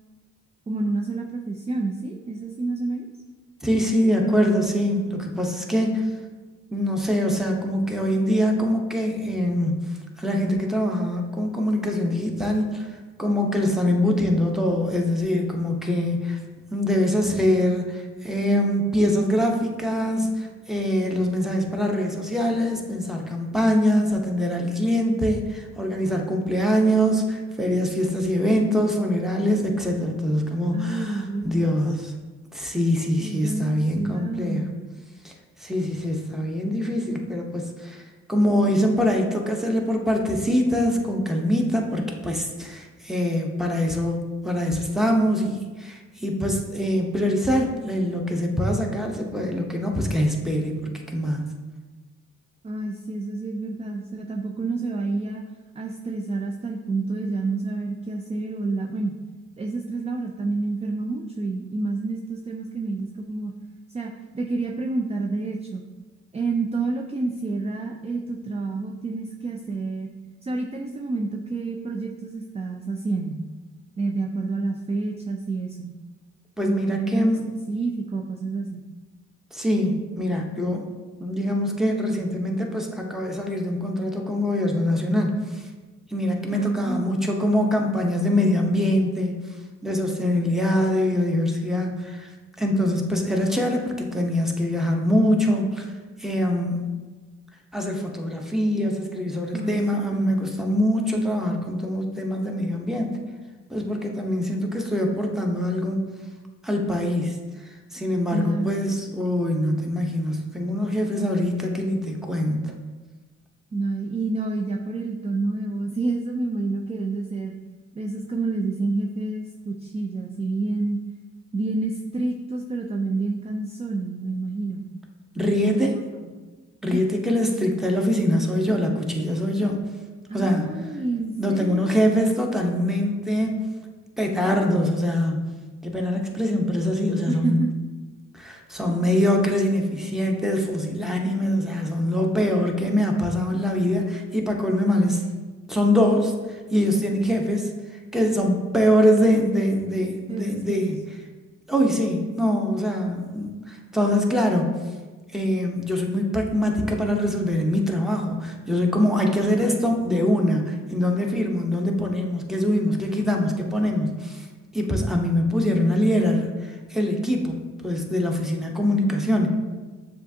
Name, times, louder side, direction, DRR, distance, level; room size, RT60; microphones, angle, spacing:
voice 1, 0.7-3.1 4.2-4.3 23.8-24.0 30.7-31.8 33.2-34.8 52.6-55.4 55.8-59.2 59.6-63.5 63.9-65.8 66.3-70.1 70.4-73.4 74.0-75.9 76.6-77.4 77.7-78.8 86.5-87.1 99.5-100.3 108.3-108.7 113.7-117.6 117.9-121.0 121.5-124.8 125.6-125.9 126.2-126.3 126.9-127.0 129.6-129.7 130.3-132.0 137.3-137.8 144.9-145.3 150.3-150.9 159.4-159.6, right 3 dB, 20° right, 2 dB, 0.3 m, -28 dB
voice 2, 3.6-6.1 6.7-9.8 10.2-12.9 13.2-16.4 16.7-32.1 32.5-34.6 35.2-35.3 35.6-38.0 38.3-44.2 44.4-51.5 76.6-77.4 79.5-80.8 81.2-85.6 86.1-89.3 89.8-92.3 92.6-95.9 96.2-96.8 97.7-103.1 103.7-106.0 106.6-107.4 107.9-112.7 125.3-126.0 126.8-129.8 130.3-130.7 131.4-133.5 134.2-135.4 135.8-137.6 138.3-145.2 145.7-147.7 148.1-151.0 151.7-154.7 155.3-164.5 164.7-167.6 167.8-169.5, left 1 dB, ahead, 1 dB, 0.8 m, -23 dB
6.7 x 2.5 x 2.7 m, 1.3 s
cardioid pair, 60°, 30 cm